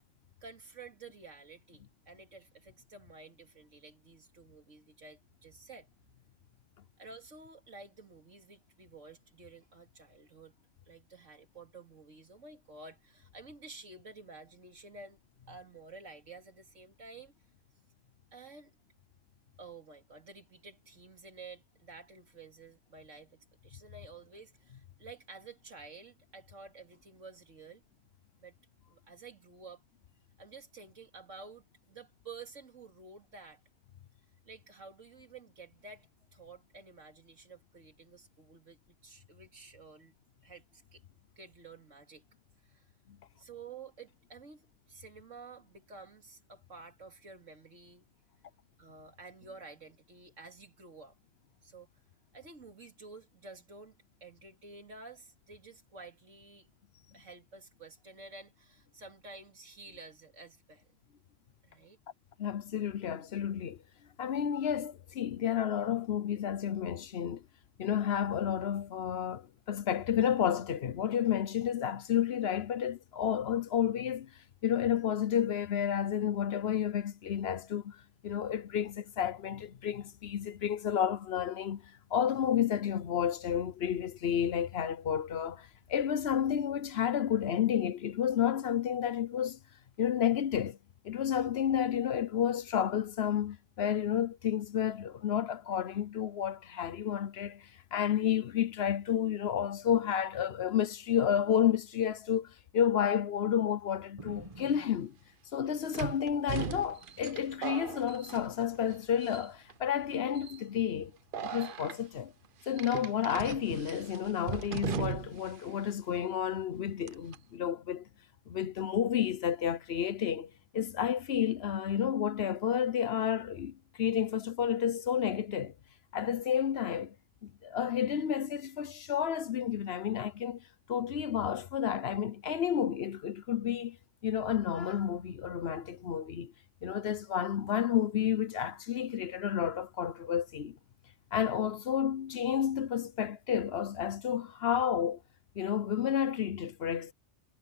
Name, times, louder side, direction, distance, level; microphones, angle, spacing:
voice 1, 0.4-5.9 7.0-10.5 10.9-15.2 15.5-17.3 18.3-18.7 19.6-27.8 28.4-28.6 28.9-29.8 30.4-33.6 34.4-40.1 40.4-41.0 41.4-42.2 42.6-42.9 43.4-48.0 48.8-51.2 51.6-51.9 52.3-54.0 54.2-56.7 57.1-60.9 61.6-62.0, right 4 dB, 90° right, 3.1 m, -51 dB
voice 2, 62.4-63.8 64.2-67.4 67.8-74.3 74.6-89.6 90.0-90.8 91.0-105.2 105.5-111.1 111.4-112.3 112.7-118.1 118.5-125.7 126.1-127.1 127.4-130.6 130.9-134.0 134.2-136.5 136.8-140.8 141.3-145.2 145.6-147.1, left 9 dB, 60° left, 1.0 m, -31 dB
sound 1, 104.2-106.4 106.8-107.7 108.6-109.0 110.0-110.1, right 2 dB, 30° right, 1.8 m, -53 dB
sound 2, 104.6-104.7 105.9-108.9 109.2-109.7 110.3-110.6 111.3-112.0 112.8-115.5 115.8-115.9 117.1-117.4, right 8 dB, 50° right, 0.8 m, -38 dB
omnidirectional pair, 1.3 m